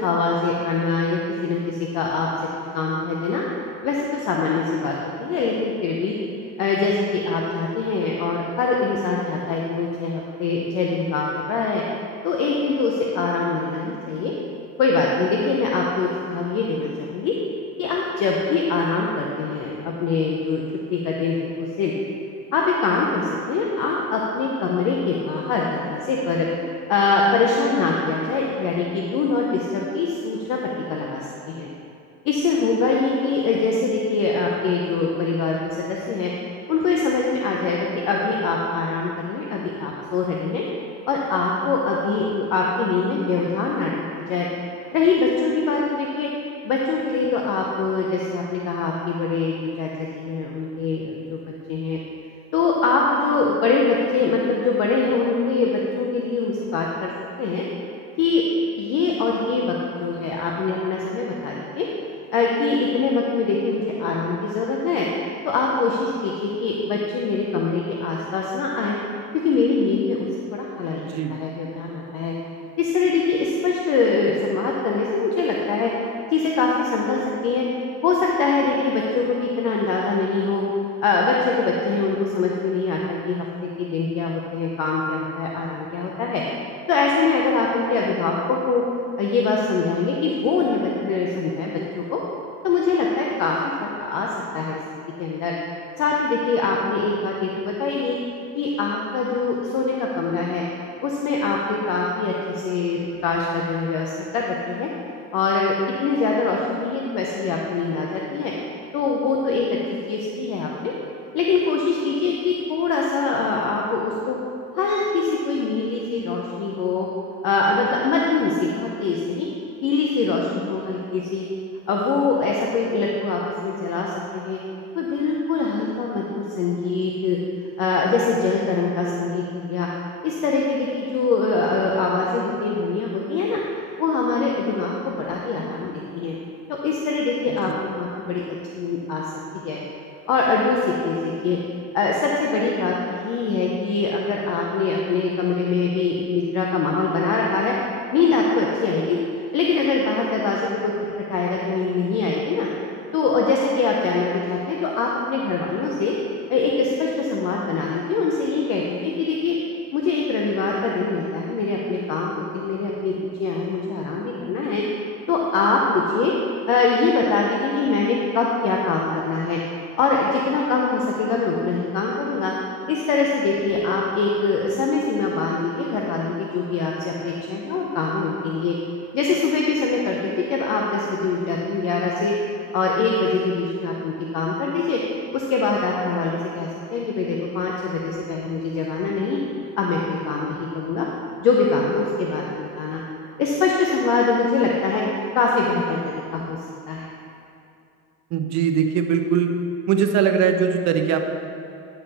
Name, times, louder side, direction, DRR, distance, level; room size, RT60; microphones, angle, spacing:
voice 1, 0.0-2.3 2.7-3.4 3.8-6.1 6.6-11.8 12.2-14.3 14.8-17.3 17.8-20.6 20.9-21.9 22.5-26.5 26.9-30.6 30.9-31.7 32.2-36.3 36.7-40.6 41.1-44.5 44.9-46.3 46.6-51.4 51.7-52.0 52.5-57.1 57.4-57.6 58.2-58.5 58.8-61.9 62.3-65.1 65.4-68.9 69.3-71.0 71.3-72.3 72.8-75.9 76.3-77.7 78.0-80.6 81.0-86.4 86.9-88.8 89.2-92.2 92.6-94.3 94.5-94.8 95.2-95.5 96.0-98.2 98.5-100.6 101.0-104.9 105.3-108.5 108.9-109.7 110.1-110.9 111.3-114.4 114.7-117.1 117.4-119.5 119.8-121.5 121.9-124.6 124.9-127.4 127.8-129.9 130.2-133.6 134.0-136.4 136.7-138.4 138.7-139.2 139.6-139.8 140.3-141.6 141.9-147.7 148.1-149.2 149.5-152.7 153.1-156.1 156.5-159.5 159.9-164.8 165.3-166.3 166.7-169.6 170.0-172.5 172.9-178.8 179.1-182.3 182.7-185.0 185.3-189.4 189.8-191.1 191.4-193.0 193.4-195.0 195.3-196.6 196.9-197.1, left 4 dB, 75° left, -1 dB, 0.9 m, -23 dB
voice 2, 70.9-71.4 198.3-199.5 199.9-201.2, right 7 dB, 55° right, 5 dB, 0.8 m, -20 dB
10.0 x 5.5 x 4.2 m, 2.5 s
supercardioid pair, 105°, 32 cm